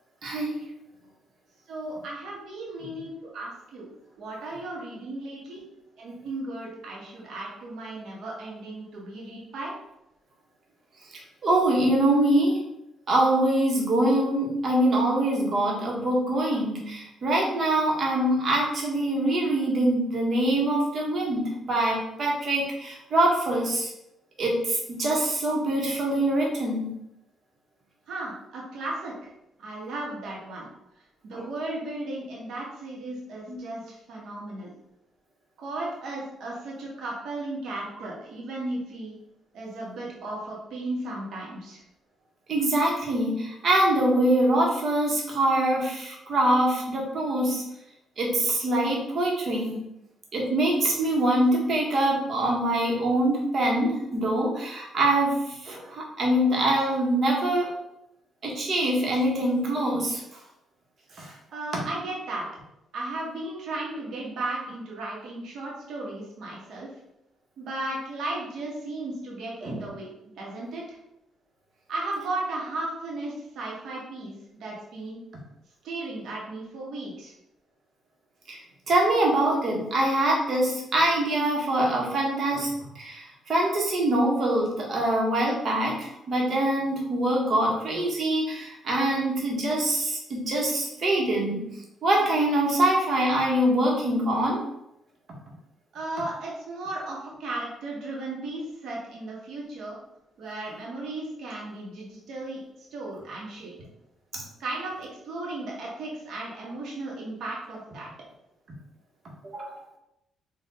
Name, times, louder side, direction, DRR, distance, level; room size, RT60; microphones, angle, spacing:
voice 1, 0.2-0.6 11.4-12.6 13.1-23.9 24.4-26.9 31.3-31.5 33.5-33.6 42.5-47.6 48.2-49.8 50.3-55.4 55.6-57.7 58.4-60.2 61.2-61.3 69.6-69.8 78.5-78.6 78.9-82.7 82.9-91.7 92.0-94.6 109.4-109.7, right 1 dB, 50° right, -1 dB, 1.5 m, -24 dB
voice 2, 1.7-3.9 4.2-5.6 6.0-9.7 28.1-29.3 29.6-30.7 31.0-34.7 35.6-39.2 39.5-41.8 61.5-62.5 62.9-66.9 67.6-70.1 70.4-71.0 71.9-74.3 74.6-75.2 75.8-77.3 95.9-100.0 100.4-103.7 104.6-108.1, right 2 dB, 70° right, -3 dB, 1.4 m, -35 dB
4.8 x 2.8 x 3.7 m, 0.84 s
cardioid pair, 90°, 0 cm